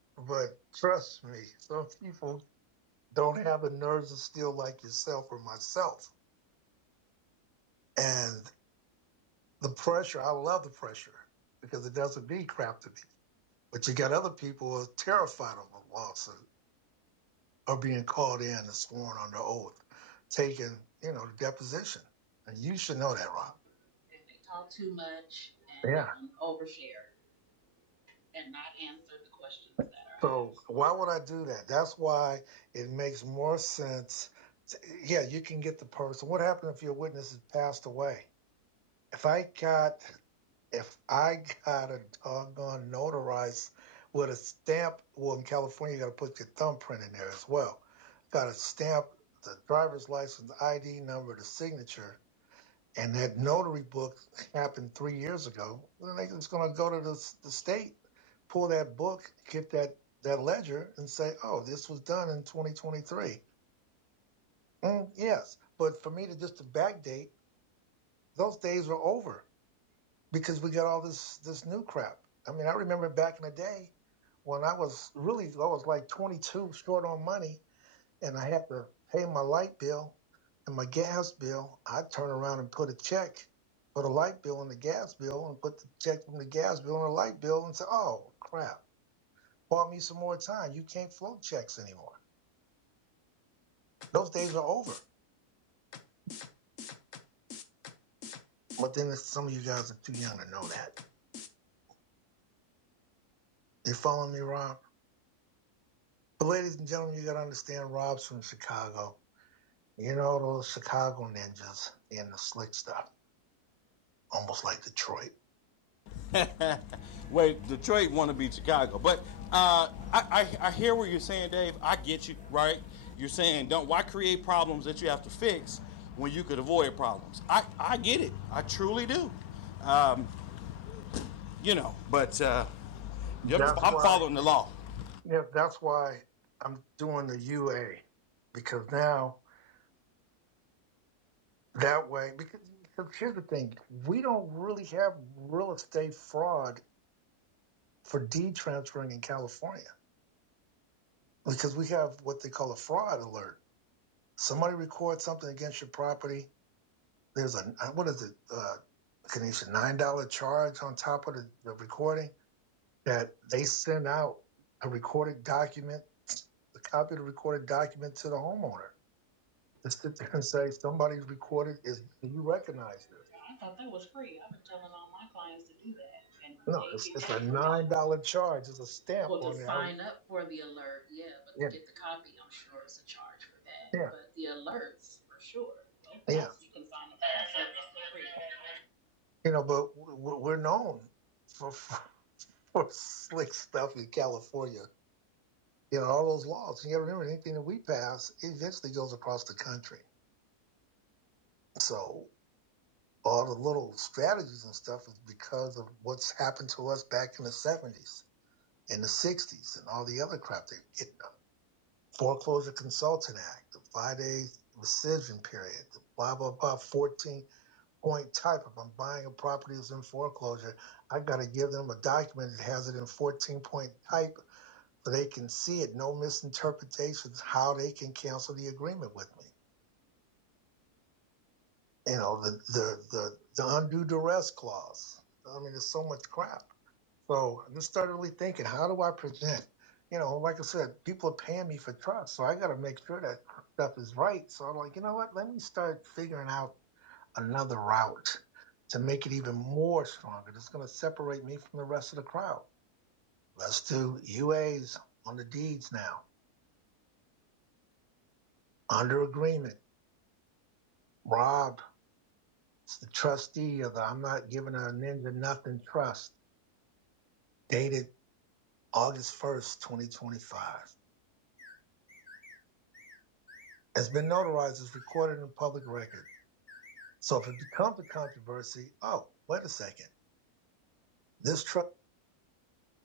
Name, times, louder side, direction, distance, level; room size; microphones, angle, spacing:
voice 1, 0.2-2.4 3.2-6.1 8.0-8.4 9.6-11.2 11.7-13.0 13.7-16.5 17.7-22.0 22.5-23.6 25.8-26.2 30.2-38.2 39.1-40.2 40.7-49.1 49.4-52.2 52.5-52.6 52.9-57.9 58.5-59.9 60.2-63.4 64.8-67.3 68.4-69.4 70.3-72.1 72.4-73.9 74.5-77.6 77.8-80.1 80.7-83.5 84.0-85.7 86.0-88.8 89.7-92.2 94.1-95.0 98.8-100.9 103.8-104.8 106.4-109.1 110.0-113.1 114.3-115.3 133.4-134.2 135.2-136.2 136.6-138.0 138.5-139.6 141.7-146.8 148.0-149.9 151.4-153.5 154.4-156.5 157.4-158.8 159.2-162.3 163.1-164.4 164.8-166.0 166.3-166.4 166.8-168.9 169.8-173.2 176.7-179.9 181.6-181.8 183.9-184.1 186.3-186.5 189.4-191.1 191.5-192.1 192.7-194.9 195.9-200.0 201.7-202.3 203.2-208.2 208.9-211.3 212.1-217.4 218.0-229.5 232.1-236.6 237.3-246.7 247.0-248.6 248.9-252.6 253.6-256.2 258.9-259.7 261.2-261.9 262.9-266.3 267.7-268.1 268.9-270.9 273.9-276.2 277.2-279.2 279.5-280.1 281.4-281.8, right 8 dB, 85° right, 0.4 m, -34 dB
voice 2, 24.1-27.1 28.3-30.4 173.2-177.8 179.3-181.4 181.7-186.5 186.7-188.8, right 4 dB, 45° right, 2.1 m, -42 dB
sound 1, 94.0-94.1 94.4-94.6 94.9-95.0 95.9-96.0 96.3-96.5 96.8-97.2 97.5-97.9 98.2-98.4 98.7-98.8 99.8-99.9 100.1-100.3 100.6-101.0 101.3-101.5, left 6 dB, 60° left, 1.4 m, -44 dB
voice 3, 116.1-135.2, left 11 dB, 75° left, 1.1 m, -30 dB
sound 2, 116.9-123.2, left 1 dB, 5° left, 1.4 m, -53 dB
sound 3, 270.5-270.8 271.6-271.8 272.1-272.6 272.9-273.2 273.5-273.8 274.1-274.5 274.9-275.3 275.8-276.4 276.7-277.1 277.4-278.4, left 2 dB, 25° left, 1.7 m, -53 dB
9.3 x 7.8 x 2.9 m
omnidirectional pair, 1.6 m